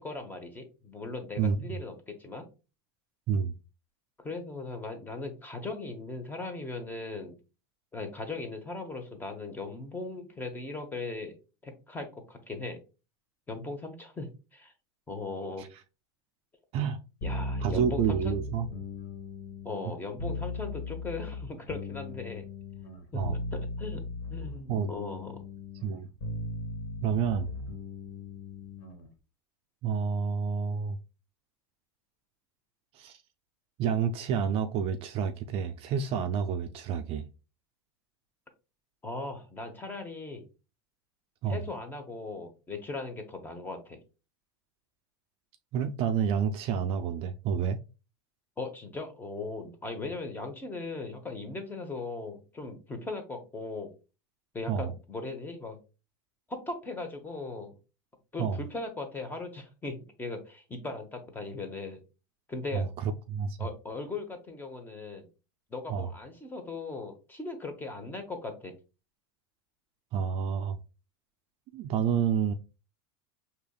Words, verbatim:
거란 말이지. 물론 내가 쓸 음, 일은 없겠지만. 음, 그래서 나, 마- 나는 가정이 있는 사람이면은, 아니, 가정이 있는 사람으로서 나는 연봉 그래도 일억을 택할 것 같긴 해. 연봉 삼천은, 어, 야, 연봉 가족을 삼천? 위해서, 어, 연봉 삼천도 조금 그렇긴 한데, 어, 어, 어, 그치 뭐. 그러면, 어, 양치 안 하고 외출하기 대 세수 안 하고 외출하기. 어, 난 차라리 세수 어, 안 하고 외출하는 게 더 나은 것 같아. 그래? 나는 양치 안 하건데. 너 왜? 어, 진짜? 어, 아니, 왜냐면 양치는 약간 입냄새 나서 좀 불편할 것 같고, 그 약간, 어, 뭐라 해야 되지? 막, 텁텁해가지고, 좀 어, 불편할 것 같아. 하루 종일 걔가 이빨 안 닦고 다니면은. 어, 근데, 그렇긴 어, 하지. 얼굴 같은 경우는, 너가 뭐 어, 안 씻어도 티는 그렇게 안 날 것 같아. 아, 나는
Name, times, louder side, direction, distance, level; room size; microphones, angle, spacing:
voice 1, 0.0-2.4 4.2-7.3 7.9-11.4 11.6-12.8 13.5-14.7 15.1-15.7 17.2-18.4 19.6-22.5 23.1-25.4 39.0-40.5 41.5-44.0 48.6-53.9 54.5-55.8 56.5-57.7 58.3-62.0 62.5-62.9 63.6-65.3 65.7-68.7, left 3 dB, 15° left, 0.8 m, -38 dB
voice 2, 1.4-1.7 3.3-3.5 15.6-15.7 16.7-17.0 17.6-18.7 23.1-23.4 24.7-24.9 25.8-26.1 27.0-27.5 29.8-31.0 32.9-33.2 33.8-37.2 41.4-41.6 45.7-47.8 54.7-54.9 58.4-58.6 62.7-63.7 65.9-66.1 70.1-70.8 71.7-72.5, right 7 dB, 40° right, 0.4 m, -29 dB
sound 1, 17.2-29.1, left 2 dB, 50° left, 2.1 m, -37 dB
4.9 x 2.8 x 2.3 m
supercardioid pair, 120°, 15 cm